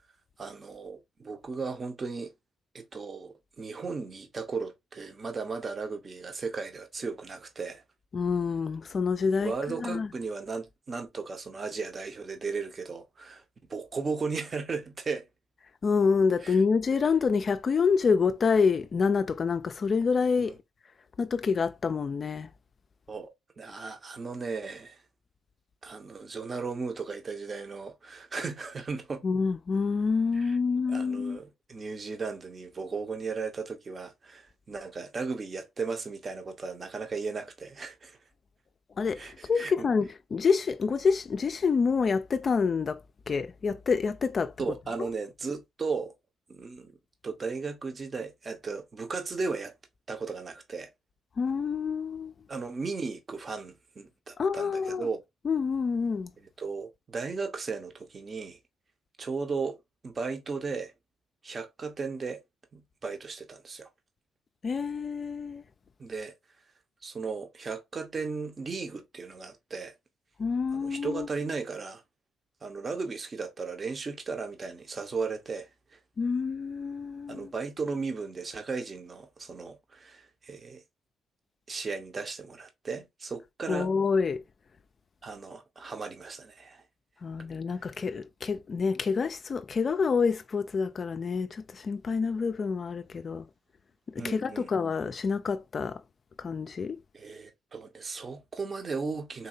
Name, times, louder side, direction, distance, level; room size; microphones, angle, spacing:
voice 1, 0.4-2.3 2.7-7.8 9.4-13.4 13.7-15.3 16.4-16.6 20.4-20.5 23.1-23.3 23.6-25.0 25.8-29.2 30.3-30.6 30.9-38.2 39.2-39.9 44.6-46.1 46.5-46.9 47.2-49.7 50.1-50.9 52.5-55.2 56.6-58.6 59.2-59.8 60.0-60.9 61.4-62.4 62.7-63.9 66.0-66.3 67.0-69.9 70.7-72.0 72.6-76.0 77.3-80.8 81.7-83.9 85.2-86.8 87.8-87.9 94.2-94.7 97.1-99.5, right 4 dB, 35° right, 0.8 m, -36 dB
voice 2, 8.1-9.5 9.8-10.1 15.8-20.6 21.2-22.5 29.2-31.4 39.0-44.5 51.4-52.3 54.4-55.1 55.5-56.3 64.6-65.6 70.4-71.3 76.2-77.5 83.7-84.4 87.2-93.5 94.2-96.0 96.4-97.0, left 5 dB, 40° left, 0.3 m, -27 dB
3.9 x 2.8 x 2.6 m
cardioid pair, 90°, 0 cm